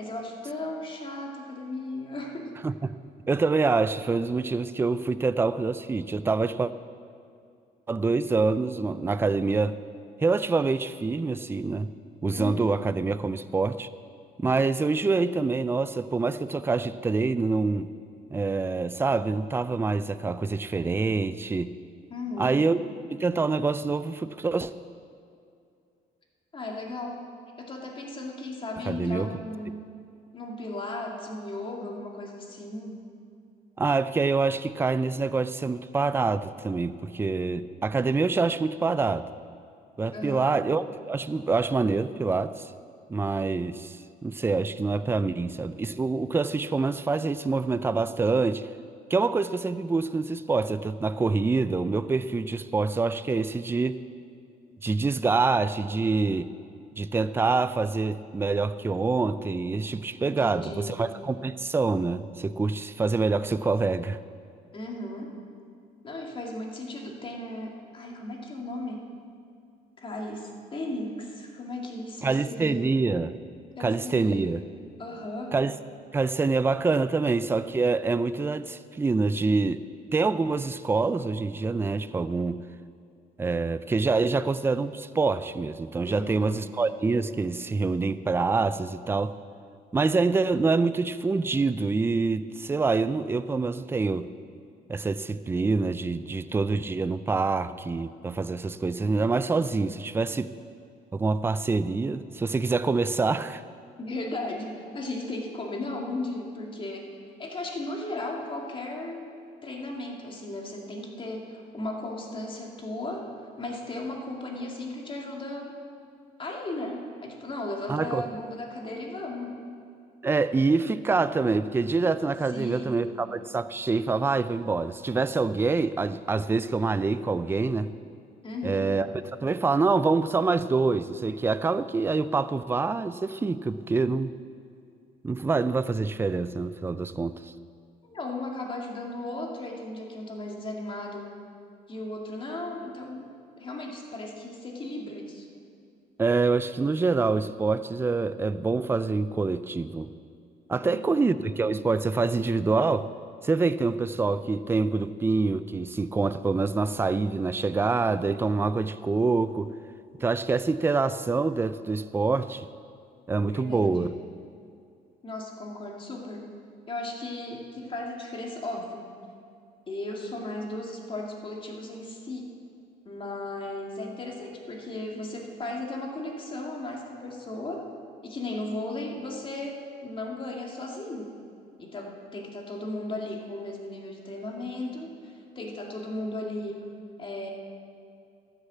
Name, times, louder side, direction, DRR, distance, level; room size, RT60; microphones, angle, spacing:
voice 1, 0.0-2.5 12.3-12.8 22.1-22.7 26.5-27.3 27.6-29.8 30.3-33.0 40.1-40.6 60.3-61.0 64.7-65.3 66.0-69.0 70.0-72.9 73.8-74.5 75.0-75.5 86.0-86.6 104.0-109.3 109.6-115.8 116.4-119.6 122.5-123.2 128.4-128.9 138.0-141.3 141.9-143.3 143.6-145.5 150.7-151.2 163.4-164.1 165.2-166.5 166.9-169.1 169.9-172.5 173.1-177.9 178.2-181.4 181.8-186.9 187.2-187.5, left 2 dB, 30° left, 0 dB, 2.1 m, -36 dB
voice 2, 2.6-3.0 3.3-6.7 7.9-9.8 10.2-11.9 12.2-13.9 14.4-17.9 18.3-21.7 22.4-22.8 23.1-24.7 28.9-29.3 33.8-39.2 40.0-42.7 43.1-48.7 49.1-54.0 54.8-56.5 57.0-64.2 72.2-73.4 73.8-74.6 75.5-75.8 76.1-79.8 80.1-82.6 83.4-89.3 89.9-94.3 94.9-100.5 101.1-103.6 117.9-118.2 120.2-127.9 128.6-129.1 129.4-134.3 135.2-137.5 146.2-150.1 150.7-153.1 153.4-159.7 160.2-162.7 163.3-164.1, right 4 dB, 15° right, 14 dB, 0.4 m, -26 dB
13.0 x 6.8 x 8.3 m, 2.4 s
cardioid pair, 110°, 17 cm